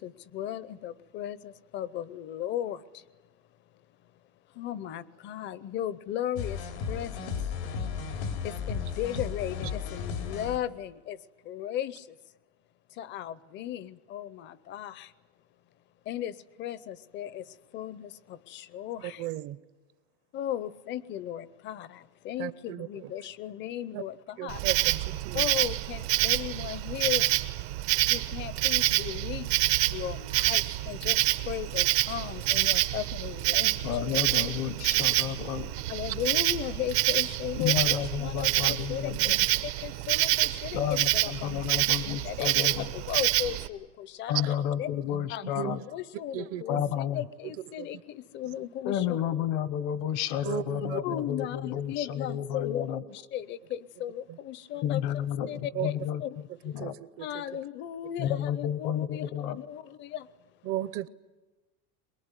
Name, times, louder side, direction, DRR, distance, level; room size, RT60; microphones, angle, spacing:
voice 1, 0.0-3.1 4.5-6.6 6.9-7.6 8.4-12.2 12.9-15.1 16.0-19.3 20.3-24.7 25.3-27.3 28.1-33.9 35.9-41.7 42.1-44.4 44.8-44.9 45.3-45.7 45.9-49.2 50.9-55.0 55.5-56.4 57.2-60.3, left 11 dB, 35° left, 18 dB, 0.7 m, -36 dB
sound 1, 6.3-10.6, left 6 dB, 90° left, 3.3 m, -34 dB
voice 2, 19.0-19.6 22.4-23.1 23.9-24.0 24.4-25.4 45.1-45.2 45.6-45.8 46.3-46.8 47.8-47.9 50.4-51.0 55.7-55.9 56.8-57.3 60.6-61.1, right 14 dB, 45° right, 16 dB, 0.7 m, -35 dB
Insect, 24.5-43.7, right 18 dB, 80° right, 1.2 m, -27 dB
voice 3, 33.8-35.7 37.6-39.4 40.7-42.9 44.3-45.8 46.7-47.2 48.8-53.0 54.8-56.2 56.6-56.9 58.2-59.6, left 10 dB, 55° left, 15 dB, 1.2 m, -31 dB
23.0 x 21.5 x 9.8 m, 1.2 s
cardioid pair, 160°, 31 cm